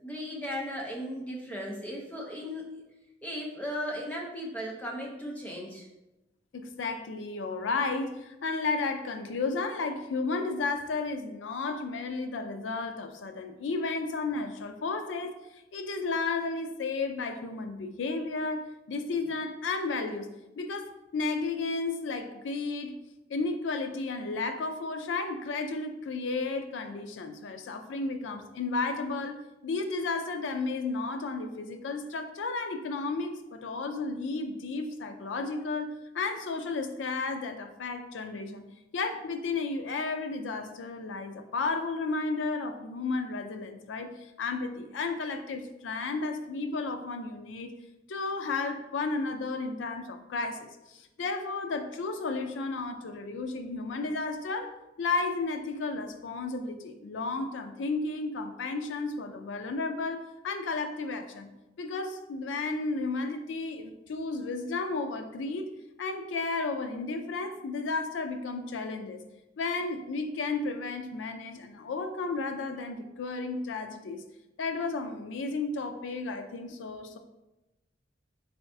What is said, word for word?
greed and uh, indifference if uh, in if uh, enough people commit to change. Exactly, you're right. And let that conclusion, like human disaster is not merely the result of sudden events or natural forces, it is largely shaped by human behavior, decision, and values. Because negligence, like greed, inequality, and lack of foresight, gradually create conditions where suffering becomes inevitable. These disasters damage not only physical structure and economics but also leave deep psychological and social scars that affect generation. Yet within a- every disaster lies a powerful reminder of human resilience, right? Empathy and collective strength as people often unite to help one another in times of crisis. Therefore, the true solution or to reducing human disaster lies in ethical responsibility, long-term thinking, compassion for the vulnerable, and collective action. Because when humanity choose wisdom over greed and care over indifference, disaster become challenges. When we can prevent, manage, and overcome rather than recurring tragedies. That was an amazing topic, I think so. So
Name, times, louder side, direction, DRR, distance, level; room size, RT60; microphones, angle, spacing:
voice 1, 0.0-2.7 3.2-5.9, equal, 10° left, -3 dB, 0.7 m, -36 dB
voice 2, 6.5-15.4 15.7-20.3 20.6-23.0 23.3-38.6 38.9-47.7 48.1-61.5 61.8-65.7 66.0-69.2 69.6-74.2 74.6-77.2, left 3 dB, 85° left, 7 dB, 0.4 m, -33 dB
3.9 x 3.3 x 2.7 m, 0.96 s
head